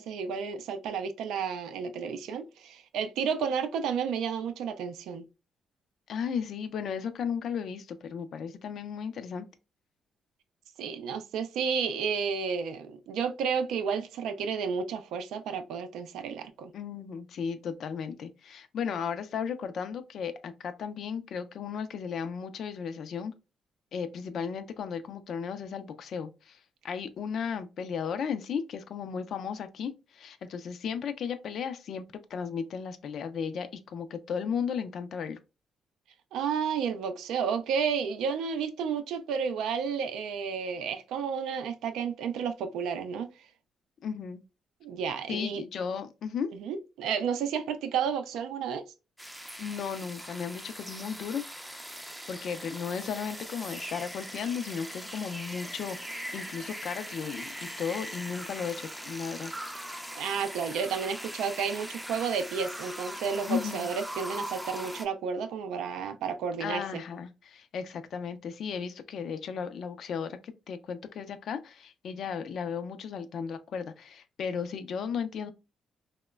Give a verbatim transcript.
igual salta a la vista en la, en la televisión. El tiro con arco también me llama mucho la atención. Ay, sí, bueno, eso acá nunca lo he visto, pero me parece también muy interesante. Sí, no sé si eh, yo creo que igual se requiere de mucha fuerza para poder tensar el arco. Ujú, sí, totalmente. Bueno, ahora estaba recordando que acá también creo que uno al que se le da mucha visualización, eh, principalmente cuando hay como torneos, es al boxeo. Hay una peleadora en sí que es como muy famosa aquí, entonces siempre que ella pelea, siempre transmiten las peleas de ella y como que todo el mundo le encanta verlo. Ah, y el boxeo, ok. Yo no he visto mucho, pero igual eh, es como una, está que en- entre los populares, ¿no? Ujú. Ya, Sí, y yo ujú, ujú. Eh, no sé si has practicado boxeo alguna vez. no, nunca. Me han dicho que es muy duro porque pues, no es solamente como de estar golpeando, sino que es como mucho, incluso cardio y, y todo, y nunca lo he hecho, la verdad. Ah, claro, yo también he escuchado que hay mucho juego de pies, entonces los Ujú. boxeadores tienden a saltar mucho la cuerda como para, para coordinarse. Ajá, exactamente. Sí, he visto que de hecho la, la boxeadora que te cuento que es de acá, ella la veo mucho saltando la cuerda, pero sí, yo no entiendo.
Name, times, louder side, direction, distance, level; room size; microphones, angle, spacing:
voice 1, 0.0-5.2 10.8-16.7 36.3-43.3 44.8-45.6 46.6-48.8 60.2-67.0, right 6 dB, 85° right, 0.4 m, -31 dB
voice 2, 6.1-9.5 16.7-23.3 23.9-26.6 26.8-32.0 32.3-35.4 44.0-44.4 45.3-46.5 49.6-51.4 51.9-52.0 52.3-59.5 63.5-63.9 66.6-75.5, left 6 dB, 65° left, 0.3 m, -35 dB
clay-in-water, 49.2-65.1, equal, 5° right, 0.4 m, -41 dB
2.9 x 2.1 x 2.2 m
cardioid pair, 90°, 0 cm